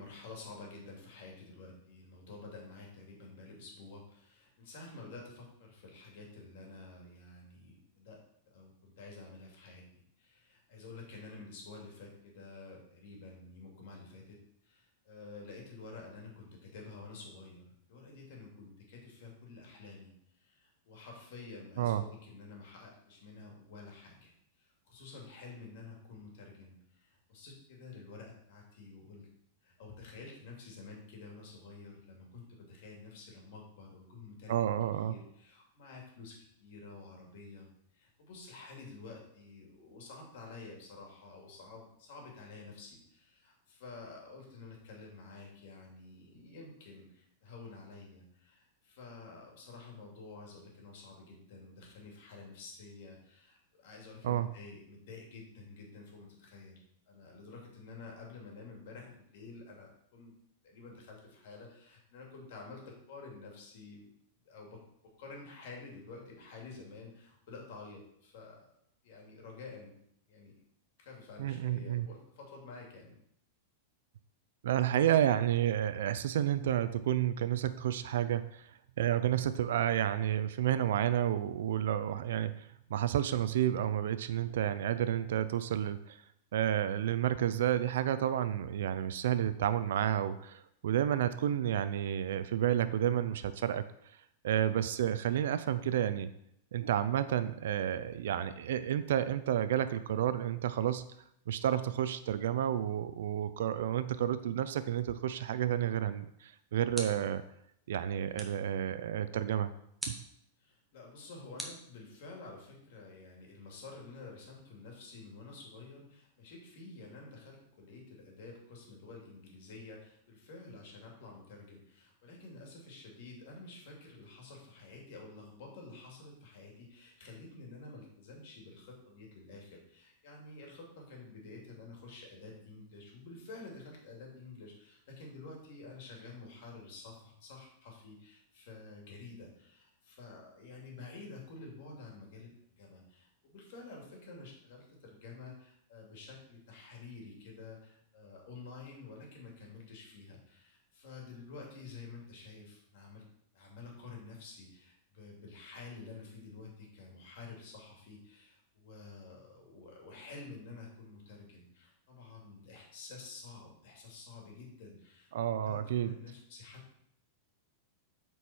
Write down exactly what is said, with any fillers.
مرحلة صعبة جدًا في حياتي دلوقتي، الموضوع بدأ معايا تقريبًا بقى له أسبوع، من ساعة ما بدأت أفكّر في الحاجات اللي أنا يعني بدأت أو كنت عايز أعملها في حياتي. عايز أقول لك إن أنا من الأسبوع اللي فات كده تقريبًا يوم الجمعة اللي فاتت، آآ لقيت الورقة اللي أنا كنت كاتبها وأنا صغير، الورقة ديّة أنا كنت كاتب فيها كل أحلامي، وحرفيًا عايز أقول آه. لِك إن أنا ما حققتش منها ولا حاجة، خصوصًا حلم إن أنا أكون مترجم. بصيت كده للورقة بتاعتي وقُلت أو تخيّلت نفسي زمان كده وأنا صغير لمّا كنت باتخيّل نفسي لمّا أكبر وأكون آه، مترجم آه، كبير آه. ومعايا فلوس كتيرة وعربية، بابُص لحالي دلوقتي وصعبت عليّا بصراحة أو صعب صعبت عليّا نفسي، فقُلت إن أنا أتكلّم معاك يعني يمكن تهوّن عليّا. فبصراحة الموضوع عايز أقول لك إن هو صعب جدًا ودخّلني في حالة نفسية، عايز أقول لك أنا آه. متضايق، متضايق جدًا، جدًا فوق ما تتخيّل. أنا لدرجة إن أنا قبل ما أنام امبارح بالليل، أنا كنت تقريبًا دخلت في حالة إن أنا كنت عمّال أقارن نفسي أو باق باقارن حالي دلوقتي بحالي زمان وبدأت أعيّط. ف يعني رجاءً يعني خفِّف عني إمم، إمم، شوية إمم. وقُلت أفضفض معاك يعني. لأ الحقيقة يعني إحساس إن أنت تكون كان نِفْسك تخُش حاجة آآ وكان نِفْسك تبقى يعني في مهنة معيّنة و ولو يعني ما حصلش نصيب أو ما بقيتش إن أنت يعني قادر إن أنت توصل لل آآ للمركز ده، دي حاجة طبعًا يعني مش سهل التعامل معاها و ودايمًا هتكون يعني في بالك ودايمًا مش هتفارقك. آآ بس خلّيني أفهم كده يعني أنت عامةً آآ يعني إ إمتى إمتى جالك القرار إن أنت خلاص مش هتعرف تخُش ترجمة و وق وأنت قررت بنَفْسك إن أنت تخُش حاجة تانية غير هن غير آه، يعني ال آآ الترجمة؟ لأ بُص، هو أنا بالفعل على فكرة يعني المسار اللي أنا رسمته لنفسي من وأنا صغير مشيت فيه، يعني أنا دخلت كلية الآداب قسم اللغة الإنجليزية بالفعل عشان أطلع مترجم، ولكن للأسف الشديد أنا مش فاكر اللي حصل في حياتي أو اللخبطة اللي حصلت في حياتي خلّتني إن أنا ما التزمش بالخطة ديّة للآخر. يعني الخطة كانت بدايتها إن أنا أخش آداب English وبالفعل دخلت آداب English، لكن دلوقتي أنا شغال محرر صف صحفي في جريدة. فيعني بعيدة كل البُعد عن مجال الترجمة، وبالفعل على فكرة أنا اشتغلت ترجمة آآ بشكل تحريري كده آآ online ولكن ما كمّلتش فيها. فدلوقتي زي ما أنت شايف أنا عملت عمّال أقارن نَفْسي ب بالحال اللي أنا فيه دلوقتي كمحرر صحفي و و وحلم إن أنا أكون مترجم. طبعًا إحساس صعب، إحساس صعب جدًا، آه، بدأت أقارن أكيد. نَفْسي حتى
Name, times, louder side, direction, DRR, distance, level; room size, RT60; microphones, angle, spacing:
voice 1, 0.0-9.8 10.2-20.1 20.4-24.3 24.6-29.3 29.6-34.6 34.9-37.7 37.9-56.8 57.1-60.3 60.6-64.1 64.4-64.8 65.2-68.6 69.0-70.0 70.3-70.5 71.0-73.1 110.6-142.5 142.8-153.2 153.5-167.0, left 3 dB, 65° left, 0 dB, 2.5 m, -50 dB
voice 2, 34.5-35.2 54.2-54.5 71.4-72.1 74.6-78.7 79.0-86.2 86.5-93.8 94.4-96.3 96.7-101.1 101.5-107.4 107.9-109.7 110.1-110.2 165.3-166.1, right 11 dB, 75° right, 12 dB, 0.5 m, -31 dB
sound 1, 106.2-107.4 108.3-108.7 110.0-110.4 111.6-112.5, right 1 dB, 5° right, 1.0 m, -43 dB
8.0 x 4.6 x 4.2 m, 0.74 s
supercardioid pair, 145°, 0 cm